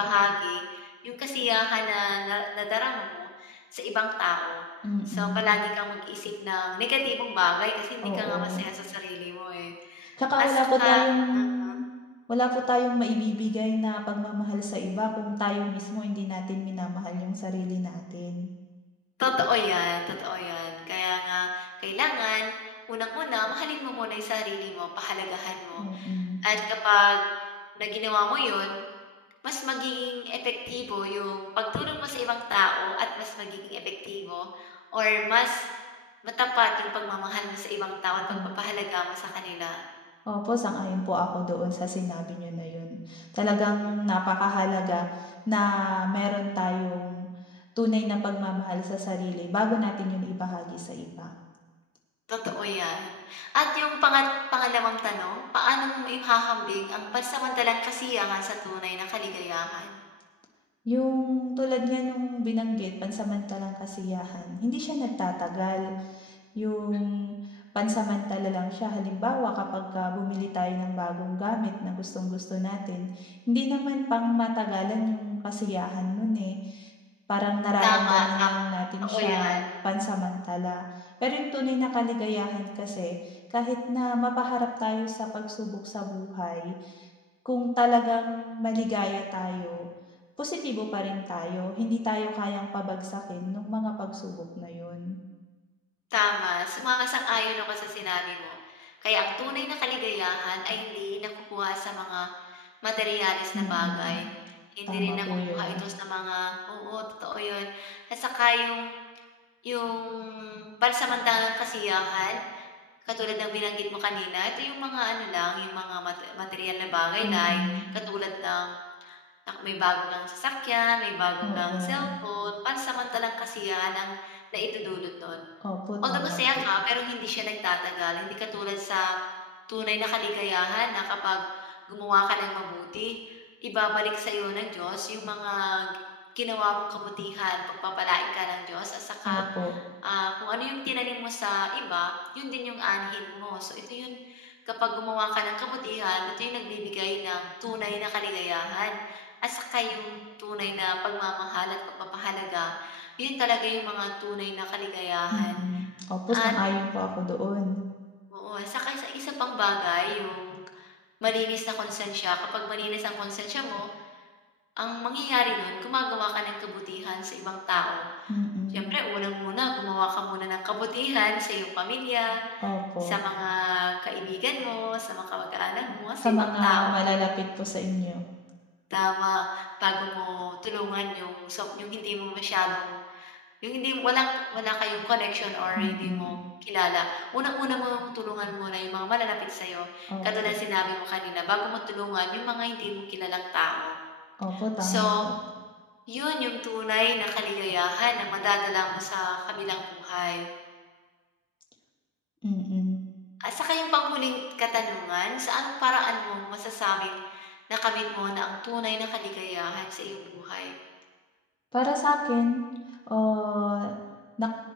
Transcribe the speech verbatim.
Bahagi yung kasiyahan na na nadarama mo sa ibang tao. So, Mm. palagi kang mag-isip ng negatibong bagay kasi hindi ka nga Oo. masaya sa sarili mo, eh. Tsaka At wala po saka tayong uh-huh. wala po tayong maibibigay na pagmamahal sa iba kung tayo mismo hindi natin minamahal yung sarili natin. Totoo 'yan, totoo 'yan. Kaya nga kailangan unang-una mahalin mo muna yung sarili mo, pahalagahan mo. Mm. At kapag na ginawa mo yun, mas magiging epektibo yung pagtulong mo sa ibang tao at mas magiging epektibo or mas matapat yung pagmamahal mo sa ibang tao at Mm. pagpapahalaga mo sa kanila. Opo, sang-ayon po ako doon sa sinabi niyo na yun. Talagang napakahalaga na meron tayong tunay na pagmamahal sa sarili bago natin yun ibahagi sa iba. Totoo 'yan. At yung pangat pangalawang tanong, paano mo maihahambing ang pansamantalang kasiyahan sa tunay na kaligayahan? Yung tulad nga nung binanggit, pansamantalang kasiyahan, hindi siya nagtatagal. Yung pansamantala lang siya, halimbawa kapagka bumili tayo ng bagong gamit na gustong-gusto natin, hindi naman pangmatagalan yung kasiyahan nun, eh. Parang Tama, nararamdaman tama. lang natin Totoo siya 'yan. pansamantala. Pero yung tunay na kaligayahan kasi, kahit na mapaharap tayo sa pagsubok sa buhay, kung talagang maligaya tayo, positibo pa rin tayo, hindi tayo kayang pabagsakin nung mga pagsubok na yun. Tama, sumasang-ayon ako sa sinabi mo. Kaya ang tunay na kaligayahan ay hindi nakukuha sa mga materyales na bagay. Mm. Hindi rin Tama po nakukuha ito yun. sa mga oo, totoo 'yun. At saka yung yung pansamantalang kasiyahan, katulad ng binanggit mo kanina, ito yung mga ano lang, yung mga mate materyal na bagay like Mm. katulad ng nak may bago kang sasakyan, may bago kang Oo. cellphone, pansamantalang kasiyahan ang naidudulot nun. Opo, Although tama masaya po. ka pero hindi siya nagtatagal, hindi katulad sa tunay na kaligayahan na kapag gumawa ka ng mabuti, ibabalik sa'yo ng Diyos yung mga ginawa mong kabutihan, pagpapalain ka ng Diyos at saka, Opo. ah, kung ano yung tinanim mo sa iba, yun din yung aanhin mo. So ito yun, kapag gumawa ka ng kabutihan, ito yung nagbibigay ng tunay na kaligayahan at saka yung tunay na pagmamahal at pagpapahalaga, yun talaga yung mga tunay na kaligayahan. Mm. Opo, At sang-ayon po ako doon. oo, saka sa isa pang bagay, yung malinis na konsensiya. Kapag malinis ang konsensiya mo, ang mangyayari nun, gumagawa ka ng kabutihan sa ibang tao. Mm. Siyempre, unang-una, gumawa ka muna ng kabutihan sa iyong pamilya, Opo. sa mga kaibigan mo, sa mga kamag-anak mo, Sa sa ibang mga tao. malalapit po sa inyo. Tama, bago mo tulungan yung so yung hindi mo masyadong yung hindi walang wala kayong connection or hindi Mm. mo kilala. Unang-una mong tulungan muna yung mga malalapit sa'yo. Katulad Opo. sinabi mo kanina, bago mo tulungan yung mga hindi mo kilalang tao. Opo, So, tama po. yun yung tunay na kaligayahan na madadala mo sa kabilang buhay. Mm. At saka yung panghuling katanungan, sa anong paraan mo masasabing nakamit mo na ang tunay na kaligayahan sa iyong buhay? Para sa'kin, ah, nak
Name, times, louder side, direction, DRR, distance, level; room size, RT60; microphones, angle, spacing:
voice 1, 0.0-4.6 5.1-10.5 10.8-11.1 11.3-11.8 19.2-27.2 27.8-28.8 29.4-35.7 36.2-39.8 52.3-59.9 77.8-78.5 79.0-79.7 96.1-108.9 109.6-112.7 113.0-118.7 119.1-119.2 119.5-125.4 126.0-129.2 129.7-135.9 136.4-139.8 140.0-151.8 152.1-155.6 156.3-156.5 158.3-160.9 161.2-164.1 164.8-168.3 168.7-172.7 173.0-177.1 178.9-186.4 186.7-193.9 194.5-195.3 196.1-200.5 203.4-210.7, left 6 dB, 80° left, 3 dB, 1.3 m, -29 dB
voice 2, 4.8-5.4 8.0-8.7 10.0-11.8 12.3-18.5 25.8-26.4 38.3-38.5 40.3-47.3 47.8-51.3 60.9-76.9 77.3-80.8 81.2-87.1 87.5-89.9 90.4-95.2 103.5-104.2 104.9-105.8 117.2-117.8 121.4-122.1 125.6-126.6 139.2-139.7 155.3-157.8 168.3-168.9 172.6-173.2 176.2-178.2 185.8-186.4 190.1-190.3 194.4-195.3 202.4-203.0 211.7-212.6 213.1-214.0 214.4-214.5, left 2 dB, 15° left, 0 dB, 2.1 m, -29 dB
19.0 x 10.0 x 3.2 m, 1.4 s
cardioid pair, 90°, 30 cm